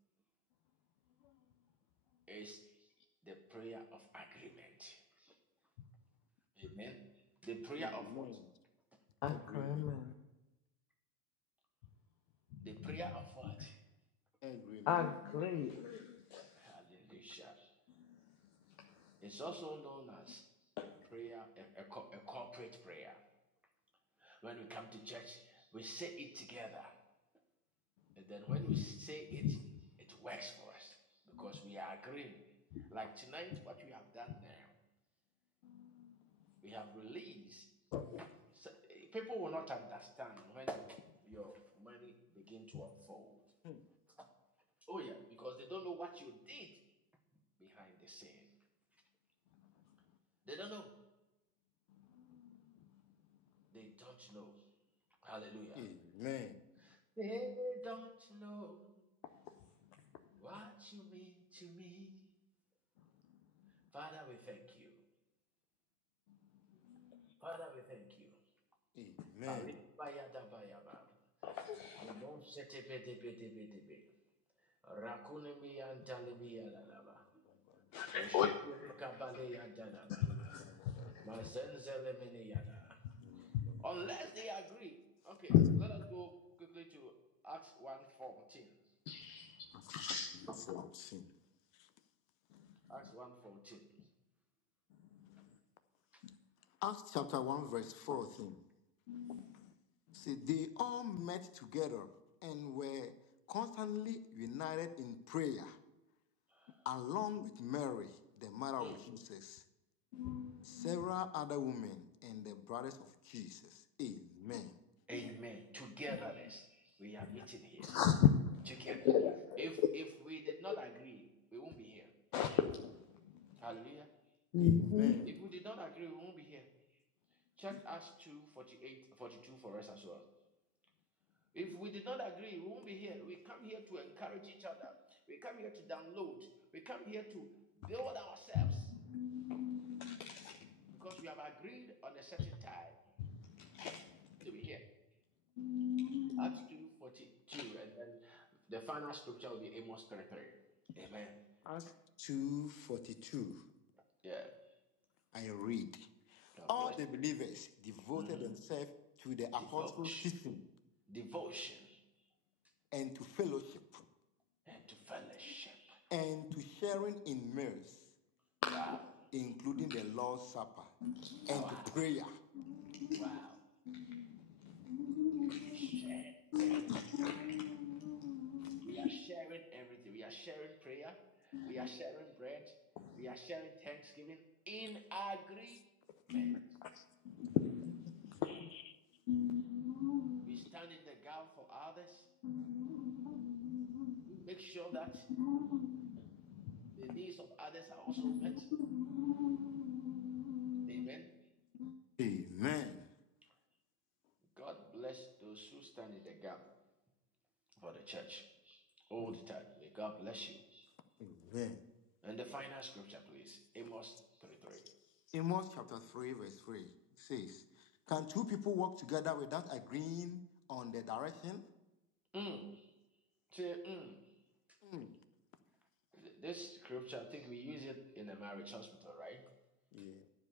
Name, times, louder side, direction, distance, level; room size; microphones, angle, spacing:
voice 1, 2.3-2.9 3.2-5.4 6.6-7.0 7.4-8.4 8.9-9.0 12.6-13.8 16.5-17.7 19.2-20.4 20.8-23.2 24.2-27.0 28.2-29.6 30.0-32.4 32.8-34.7 36.6-37.7 38.2-38.3 38.5-41.0 41.2-43.4 44.2-44.3 44.8-46.7 47.6-48.5 50.5-50.9 53.7-54.7 55.2-55.9 56.8-59.1 60.4-62.3 63.9-65.0 67.4-68.4 69.5-71.1 72.0-74.1 74.8-77.4 77.7-77.8 78.1-80.2 81.2-83.0 83.3-83.5 83.8-85.0 85.2-85.5 85.8-87.1 87.4-88.7 90.5-90.6 92.9-94.1 96.1-96.2 98.1-98.2 106.5-106.9 108.8-109.0 115.1-118.0 118.7-119.1 119.6-122.1 123.6-124.1 125.2-126.7 127.6-130.2 131.5-137.5 137.8-138.9 140.9-143.0 144.4-144.8 146.4-150.5 151.0-151.4 151.9-152.0 154.2-154.5 156.5-156.9 158.1-158.5 159.6-160.3 161.1-162.0 164.7-166.0 168.7-169.0 171.5-172.0 173.1-173.6 175.7-176.3 176.6-176.9 178.8-182.8 183.1-185.8 186.3-186.5 190.5-192.3 194.3-195.2 197.0-198.7 200.9-201.3 204.6-206.6 207.8-210.9 212.2-214.9 222.3-222.9 223.5-224.3 226.1-229.4 230.0-230.1, right 1 dB, 5° right, 0.8 m, -49 dB
voice 2, 7.8-8.4 9.2-9.9 14.4-14.9 43.6-43.8 55.8-56.6 69.0-69.7 77.5-77.6 80.2-80.3 80.7-81.3 83.2-83.8 89.7-90.1 90.7-91.3 91.8-91.9 96.8-98.5 100.1-102.1 102.4-103.1 103.5-105.8 106.9-109.6 110.6-114.8 124.6-125.2 151.7-151.9 152.2-153.6 155.3-158.9 159.2-160.6 162.9-164.0 166.1-168.0 169.3-170.9 171.5-172.4 187.0-187.1 188.7-188.8 202.2-203.1 209.2-209.4 211.2-211.8 214.7-214.8 215.3-216.9 217.2-220.4 220.7-221.6 224.8-225.2 229.9-230.2, left 11 dB, 55° left, 0.7 m, -42 dB
voice 3, 9.2-10.1 12.5-13.0 14.9-16.8 18.0-18.2 18.8-19.1 20.8-20.9 28.5-28.8 29.3-29.6 31.3-31.5 32.7-32.9 35.6-36.2 37.9-38.2 52.1-52.7 66.9-67.3 71.4-72.2 77.9-78.5 78.8-78.9 80.2-81.5 83.0-83.8 85.5-85.9 89.1-90.4 92.5-92.6 95.1-95.5 96.2-96.3 99.1-99.7 100.2-100.3 110.1-111.0 115.1-115.2 116.1-116.2 117.3-117.4 117.8-119.6 120.7-120.8 122.3-123.6 124.5-125.3 138.5-141.1 143.2-144.4 145.6-146.6 147.5-147.7 168.6-169.0 169.8-169.9 171.0-171.7 172.6-173.4 173.9-176.2 176.5-179.1 181.5-181.9 183.0-183.2 186.3-186.6 187.2-188.7 189.3-190.7 192.4-194.5 195.4-197.2 198.2-201.1 201.7-202.0, left 9 dB, 30° left, 0.4 m, -38 dB
10.5 x 4.9 x 7.9 m
hypercardioid pair, 125°, 49 cm